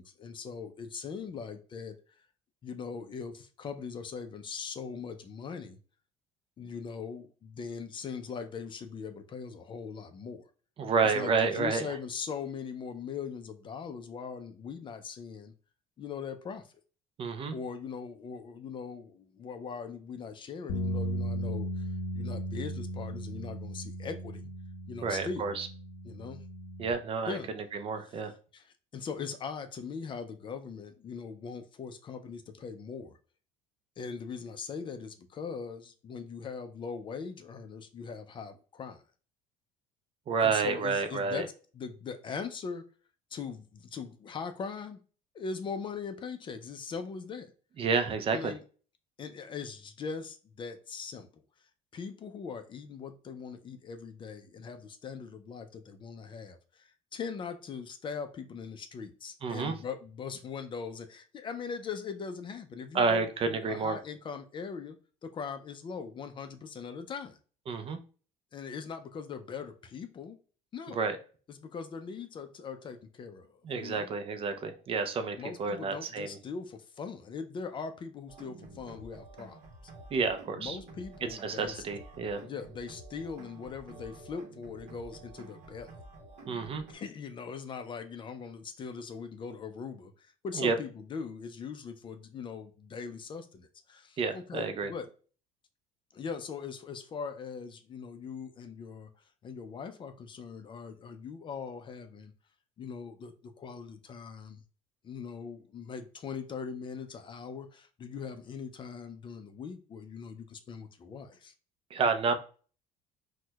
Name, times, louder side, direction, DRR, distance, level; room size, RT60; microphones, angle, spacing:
voice 1, 0.0-2.0 2.6-5.8 6.6-10.5 11.0-15.5 16.0-16.7 17.5-21.9 22.1-24.5 24.9-25.5 26.0-26.4 27.3-27.5 28.1-28.2 28.5-33.2 34.0-39.0 40.4-42.8 43.3-45.0 45.3-47.5 48.3-48.6 49.2-51.4 51.9-65.0 65.2-67.4 68.5-70.4 70.7-71.0 71.5-73.5 73.8-74.1 75.4-79.6 80.5-81.8 82.4-85.9 86.9-95.1 96.1-99.1 99.4-102.3 102.8-104.6 105.0-111.5, left 5 dB, 30° left, 8 dB, 0.4 m, -40 dB
voice 2, 10.8-11.9 17.2-17.6 25.0-25.7 26.8-27.4 27.8-28.3 40.3-41.4 47.8-48.5 59.4-59.8 62.9-64.0 67.7-68.0 70.9-71.2 73.6-76.4 80.1-80.8 81.3-82.4 86.5-86.8 90.6-90.7 94.2-94.9 111.9-112.4, right 5 dB, 35° right, 8 dB, 0.4 m, -30 dB
sound 1, 20.7-26.9, equal, 85° left, 0.7 m, -36 dB
sound 2, 78.3-86.9, right 2 dB, 55° right, 0.9 m, -50 dB
4.2 x 2.1 x 2.2 m, 0.39 s
cardioid pair, 105°, 16 cm